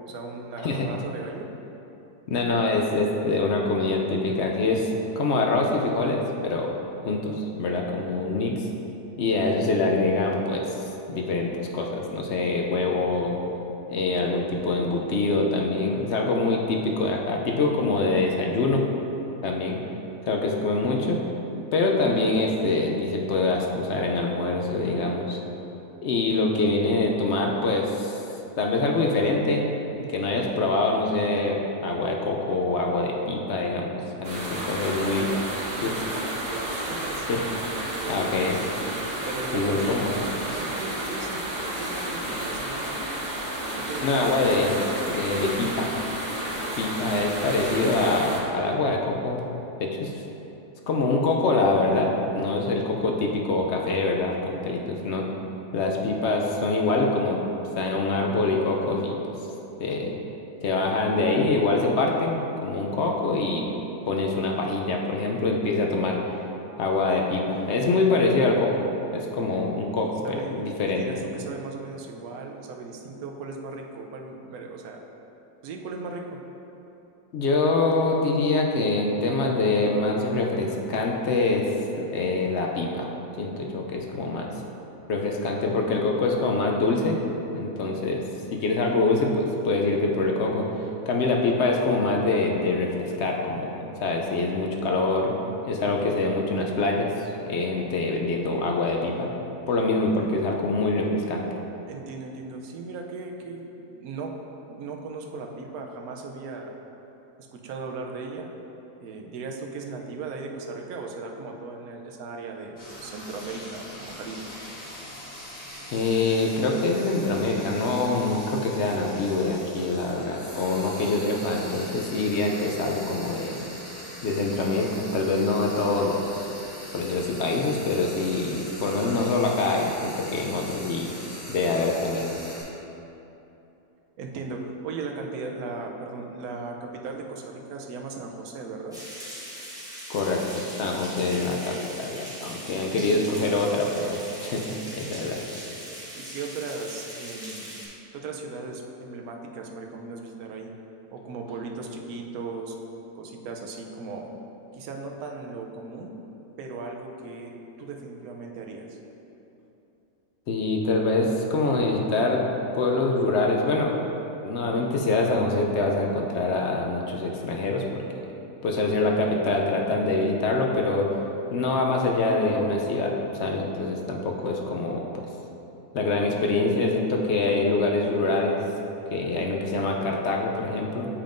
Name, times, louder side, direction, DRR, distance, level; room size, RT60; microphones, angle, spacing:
voice 1, 0.1-1.5 35.0-38.3 39.3-41.4 41.8-43.0 43.8-44.6 70.2-75.0 75.6-76.4 101.9-104.3 104.7-106.8 107.5-108.5 109.0-114.4 134.2-139.0 142.7-143.5 144.5-145.3 146.1-147.7 148.1-150.7 151.1-152.8 153.1-154.3 154.7-156.2 156.6-159.0, right 3 dB, 70° right, 2 dB, 1.0 m, -37 dB
voice 2, 2.3-4.9 5.2-6.7 7.0-8.7 9.2-10.8 11.1-13.4 13.9-18.8 19.4-19.8 20.2-21.2 21.7-25.4 26.0-28.2 28.6-29.6 30.1-35.3 35.8-35.9 37.3-37.4 38.1-38.6 39.5-40.2 44.0-44.8 45.1-46.0 46.8-49.5 49.8-50.2 50.9-55.2 55.7-57.4 57.8-59.2 59.8-60.1 60.6-63.7 64.1-66.2 66.8-71.0 77.3-81.6 81.9-83.1 83.4-84.5 85.1-87.2 87.5-88.2 88.5-90.6 91.1-95.3 95.7-99.3 99.7-101.4 115.9-123.6 124.2-126.5 126.9-131.1 131.5-132.3 140.1-144.6 145.0-145.4 160.5-162.4 162.7-164.0 164.4-168.0 168.6-171.1 171.5-175.1 175.9-178.6 179.1-181.1, left 3 dB, 70° left, 0 dB, 0.6 m, -25 dB
sound 1, 34.2-48.4, right 1 dB, 30° right, 0.9 m, -31 dB
Frying (food), 112.8-132.6, equal, 25° left, 1.2 m, -41 dB
Light Outdoor Rain, 138.9-147.9, equal, 5° right, 1.0 m, -40 dB
8.4 x 5.2 x 2.5 m, 3.0 s
omnidirectional pair, 1.7 m